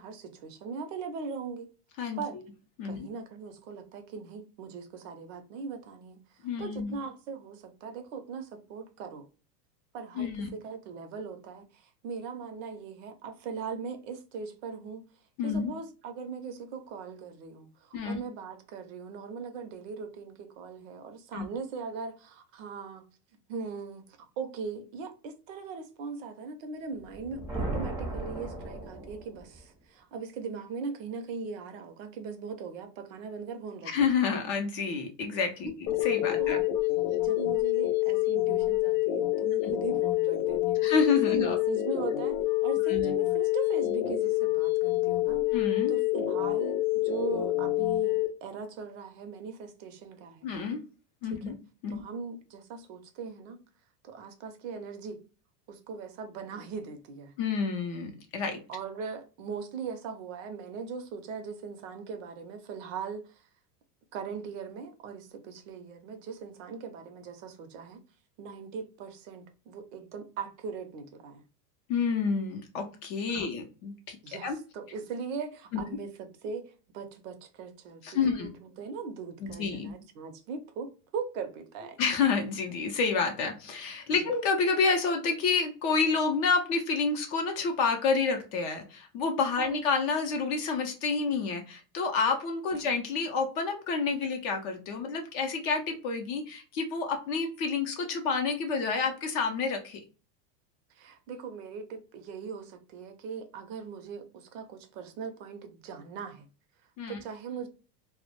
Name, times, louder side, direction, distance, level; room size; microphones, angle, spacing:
voice 1, 0.0-1.7 2.2-2.4 2.8-9.3 9.9-15.0 15.4-23.1 23.5-33.9 35.6-35.7 36.4-36.6 37.1-40.9 41.3-45.5 45.9-50.5 51.3-51.6 51.9-53.6 54.0-55.2 55.7-57.3 58.7-63.5 64.1-68.0 68.4-71.4 73.3-73.5 74.2-82.0 84.1-84.3 89.6-89.8 92.7-92.9 100.9-106.5 107.1-107.7, right 5 dB, 55° right, 0.5 m, -40 dB
voice 2, 6.4-7.0 10.2-10.5 15.4-15.7 17.9-18.2 21.3-21.5 33.9-35.7 36.0-36.6 39.6-39.7 40.8-41.6 42.9-43.1 45.5-45.9 50.4-50.8 51.2-51.5 51.8-52.0 57.4-58.6 71.9-74.2 74.4-74.6 75.7-75.8 78.0-78.5 79.4-79.9 82.0-100.0 107.0-107.2, left 5 dB, 40° left, 0.5 m, -29 dB
sound 1, 27.0-29.6, right 2 dB, 10° right, 0.5 m, -36 dB
sound 2, 35.9-48.3, left 16 dB, 80° left, 0.7 m, -27 dB
2.1 x 2.0 x 2.8 m
supercardioid pair, 140°, 50 cm